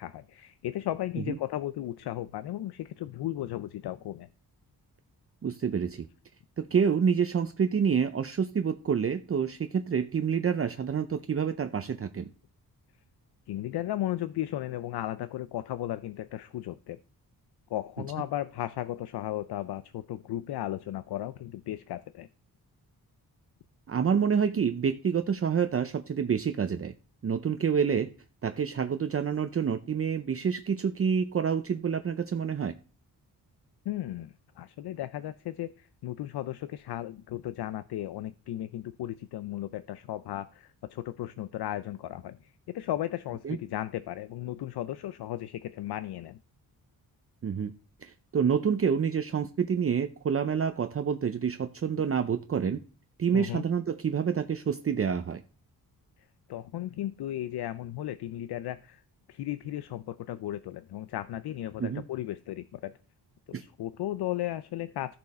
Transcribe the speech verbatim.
হয়। এতে সবাই হু, হু। নিজের কথা বলতে উৎসাহ পান এবং সেক্ষেত্রে ভুল বোঝাবুঝিটাও কমে। বুঝতে পেরেছি। তো কেউ নিজের সংস্কৃতি নিয়ে অস্বস্তি বোধ করলে তো সেক্ষেত্রে টিম লিডাররা সাধারণত কিভাবে তার পাশে থাকেন? টিম লিডাররা মনোযোগ দিয়ে শোনেন এবং আলাদা করে কথা বলার কিন্তু একটা সুযোগ দেন। কখনো আচ্ছা। আবার ভাষাগত সহায়তা বা ছোট গ্রুপে আলোচনা করাও কিন্তু বেশ কাজে দেয়। আমার মনে হয় কি ব্যক্তিগত সহায়তা সবচেয়ে বেশি কাজে দেয়। নতুন কেউ এলে তাকে স্বাগত জানানোর জন্য টিমে বিশেষ কিছু কি করা উচিত বলে আপনার কাছে মনে হয়? হুম, আসলে দেখা যাচ্ছে যে নতুন সদস্যকে স্বাগত জানাতে অনেক টিমে কিন্তু পরিচিতিমূলক একটা সভা বা ছোট প্রশ্ন উত্তর আয়োজন করা হয়। এতে সবাই তার হুম। সংস্কৃতি জানতে পারে এবং নতুন সদস্য সহজে সেক্ষেত্রে মানিয়ে নেন। হুম, হুম। তো নতুন কেউ নিজের সংস্কৃতি নিয়ে খোলামেলা কথা বলতে যদি স্বচ্ছন্দ না বোধ করেন, টিমে হুম, হুম। সাধারণত কিভাবে তাকে স্বস্তি দেওয়া হয়? তখন কিন্তু এই যে এমন হলে টিম লিডাররা ধীরে, ধীরে সম্পর্কটা গড়ে তোলেন এবং চাপ না দিয়ে নিরাপদ হুম, একটা হুম। পরিবেশ তৈরি করেন। তো ছোট দলে আসলে কাজ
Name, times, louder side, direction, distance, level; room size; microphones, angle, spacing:
voice 1, 0.0-4.3 13.5-17.0 17.7-22.3 33.9-46.4 53.3-53.6 56.2-59.0 59.3-63.0 63.5-65.2, left 13 dB, 85° left, 0.6 m, -35 dB
voice 2, 5.4-6.1 6.6-12.3 23.9-26.9 27.2-28.1 28.4-32.7 43.4-43.6 47.4-47.7 48.0-52.8 53.2-55.4 61.8-62.0 63.5-63.6, right 7 dB, 35° right, 0.7 m, -28 dB
14.0 x 6.5 x 4.2 m
wide cardioid pair, 110°, 38 cm